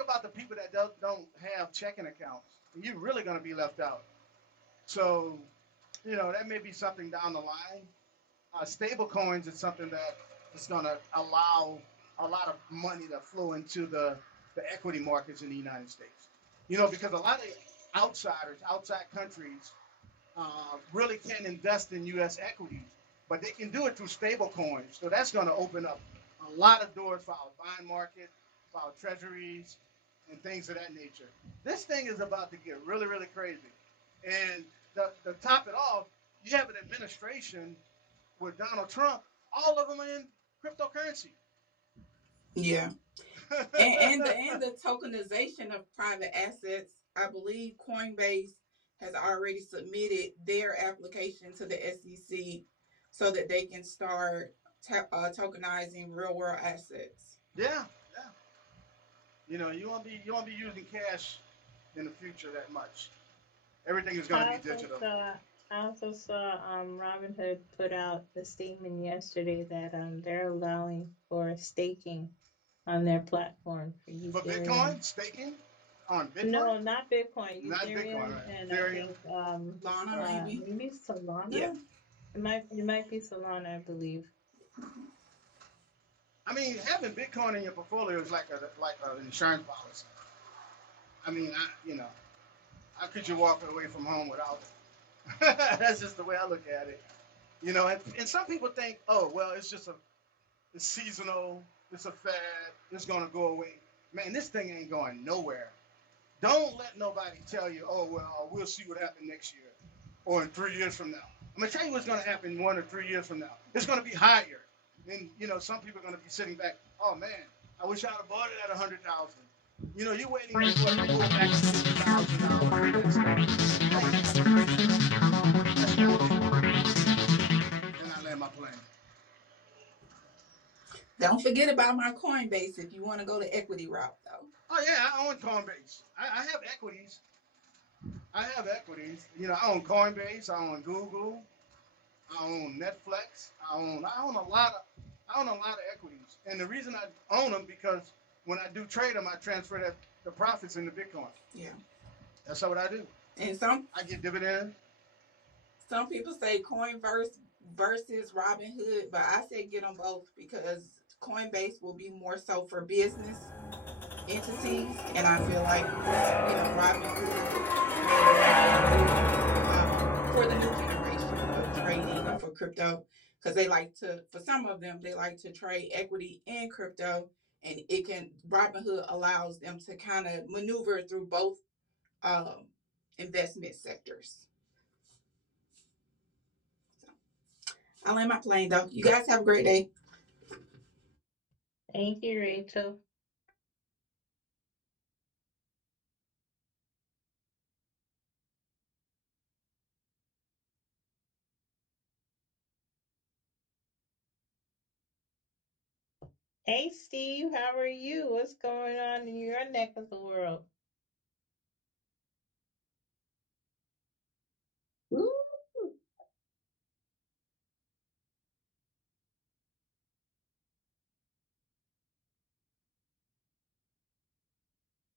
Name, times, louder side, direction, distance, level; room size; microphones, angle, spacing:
voice 1, 0.0-2.4 2.7-4.0 4.9-5.5 6.0-7.9 8.5-11.8 12.2-16.1 16.7-19.9 20.4-22.9 23.3-28.3 28.7-29.6 30.3-31.3 31.6-33.6 34.2-34.7 35.0-36.0 36.4-37.8 38.4-39.2 39.5-40.3 40.6-41.3 43.4-44.6 57.5-58.3 59.5-61.4 61.9-63.1 63.9-65.0 74.3-75.6 76.0-76.7 77.6-79.2 80.1-80.3 84.7-85.0 86.5-92.5 92.9-94.9 95.2-97.3 97.6-100.0 100.7-101.6 101.9-103.8 104.1-105.7 106.4-109.7 110.3-114.6 115.1-116.7 117.0-117.5 117.8-119.3 119.8-125.1 125.6-126.4 128.0-129.2 129.5-130.2 134.7-137.2 138.0-141.4 142.3-144.8 145.3-148.0 148.5-150.0 150.2-151.3 152.0-152.1 152.5-153.1 153.9-154.8, right 4 dB, 55° right, 0.5 m, -33 dB
voice 2, 42.6-42.9 43.2-43.4 43.8-46.8 47.2-48.5 49.0-52.6 53.1-54.5 54.8-57.1 79.8-80.6 81.5-81.7 84.8-85.1 130.9-134.4 151.5-151.8 153.4-153.8 155.9-157.3 157.6-160.2 160.5-160.8 161.2-163.4 164.3-166.1 166.4-167.6 168.0-169.3 169.7-173.0 173.4-175.3 175.6-177.2 177.6-181.5 182.2-182.6 183.2-184.4 188.0-189.8 190.5-190.6, equal, 85° right, 1.2 m, -32 dB
voice 3, 64.3-65.4 65.7-72.3 72.9-74.9 76.4-79.8 80.2-81.8 82.3-84.3 191.9-193.0 206.7-210.6 215.1-215.9, left 2 dB, 45° left, 0.7 m, -35 dB
sound 1, 120.5-128.2, left 4 dB, 90° left, 0.4 m, -26 dB
sound 2, 163.1-172.4, left 2 dB, 10° left, 0.4 m, -28 dB
3.0 x 2.1 x 2.5 m
head